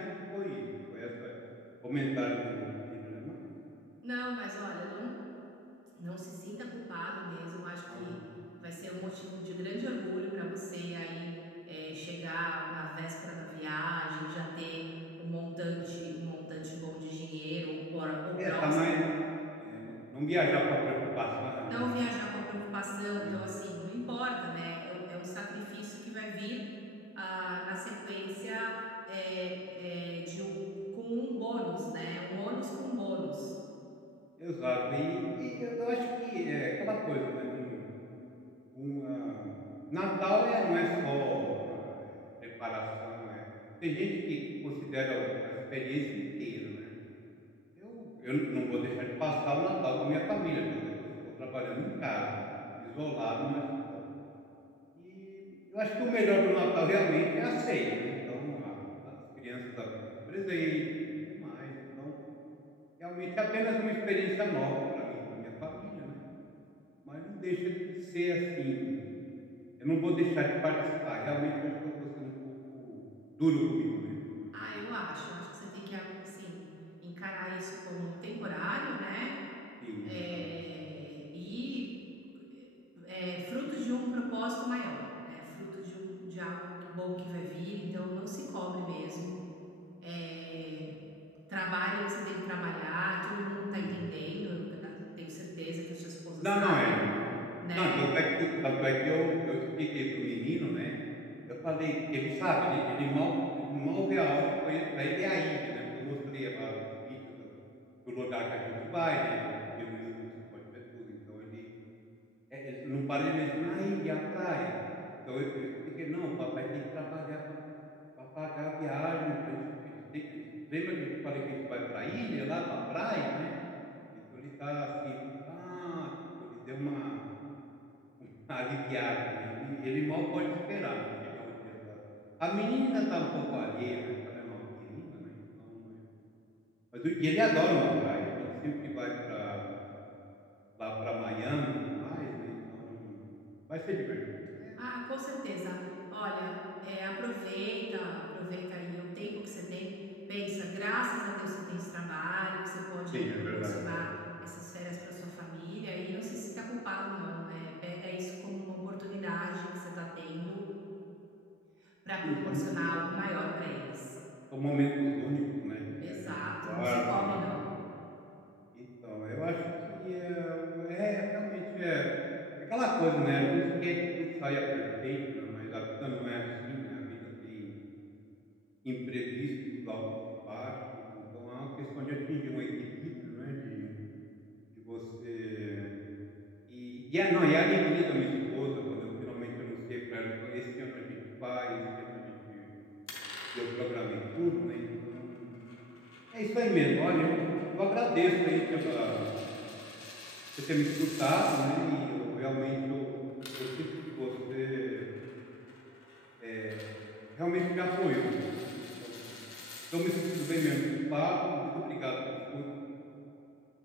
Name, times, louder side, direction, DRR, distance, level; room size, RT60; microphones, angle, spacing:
voice 1, 0.1-1.3 1.8-3.5 7.9-8.2 18.4-19.0 19.6-21.8 23.2-23.3 34.4-37.8 38.7-39.5 39.9-42.2 42.6-43.4 43.8-44.4 44.6-46.9 47.8-51.1 51.4-52.5 52.8-54.0 55.0-62.1 63.0-66.2 67.0-69.0 69.8-70.7 71.0-71.7 72.0-73.0 73.4-74.5 79.8-80.5 93.8-93.9 96.4-96.9 97.2-97.4 97.7-100.9 101.6-107.5 108.1-110.1 110.5-111.7 112.5-114.7 115.3-115.7 116.0-117.4 118.2-119.6 119.8-120.4 120.7-123.5 124.3-125.2 125.4-126.1 126.4-127.2 128.2-132.0 132.4-136.0 136.9-139.7 140.8-143.3 143.7-144.2 144.5-144.8 153.1-153.8 162.2-162.6 164.5-166.4 166.6-167.4 168.7-172.1 172.7-177.2 177.4-177.7 178.8-180.0 180.5-183.9 184.8-185.9 186.7-192.6 193.5-195.6 196.3-199.3 200.7-203.1 203.6-203.9 204.1-205.0 206.4-206.9 207.3-208.4 209.0-209.3 209.9-210.8 211.1-212.6, equal, ahead, -8 dB, 0.7 m, -33 dB
voice 2, 4.0-5.2 5.9-8.2 8.6-11.3 11.7-14.8 15.2-19.1 21.7-26.6 27.2-28.8 29.1-33.5 74.5-76.7 77.0-79.4 80.0-81.9 82.3-82.7 83.0-89.4 90.0-91.0 91.5-97.0 97.6-98.0 144.8-149.9 150.3-154.1 154.4-160.6 161.8-164.0 166.0-167.7, equal, 55° right, -4 dB, 1.1 m, -38 dB
sound 1, 193.1-201.7 203.2-210.8, left 2 dB, 75° left, 0.9 m, -49 dB
7.3 x 6.1 x 2.5 m, 2.8 s
head